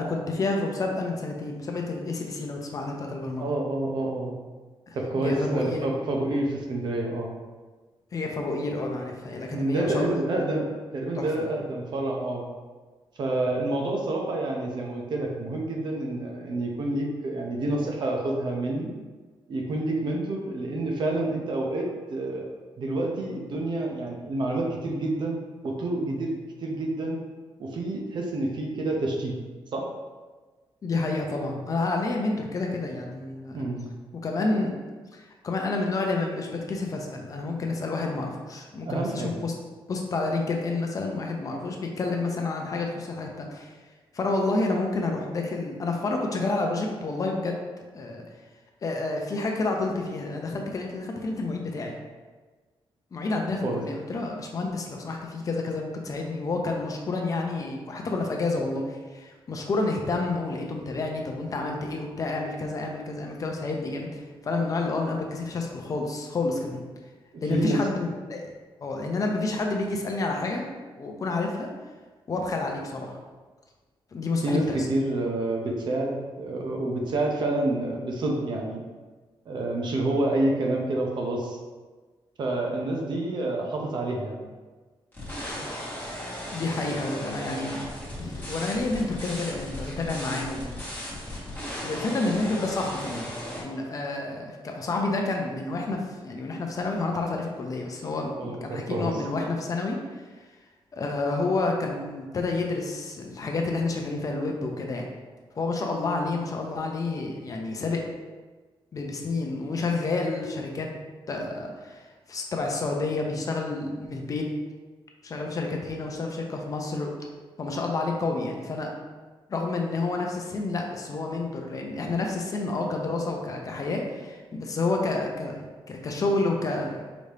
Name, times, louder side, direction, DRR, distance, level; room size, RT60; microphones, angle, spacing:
voice 1, 0.0-3.5 4.9-5.9 8.1-10.2 11.1-11.2 30.8-33.6 34.1-34.8 35.1-39.5 39.9-43.8 44.1-47.6 47.9-48.2 48.8-52.0 53.1-66.8 67.4-68.4 68.8-70.7 71.0-71.7 72.3-73.2 74.1-74.9 86.5-87.9 88.2-90.8 91.8-93.2 93.5-100.0 100.9-105.1 105.6-108.0 108.9-110.9 111.3-114.5 115.2-117.1 117.6-118.9 119.5-127.0, left 3 dB, 40° left, 1 dB, 0.5 m, -29 dB
voice 2, 3.4-4.3 4.9-7.3 9.5-10.7 10.9-12.4 13.2-18.9 19.5-22.4 22.8-27.2 27.6-29.3 29.7-29.9 33.5-33.8 38.8-39.3 53.6-53.8 67.5-67.8 74.4-78.8 79.5-81.6 82.4-84.5 87.0-87.2 98.4-99.2, right 2 dB, 55° right, 0 dB, 0.7 m, -28 dB
sound 1, 85.1-93.6, left 1 dB, 20° left, 1.3 m, -36 dB
5.0 x 2.7 x 3.2 m, 1.3 s
wide cardioid pair, 180°, 9 cm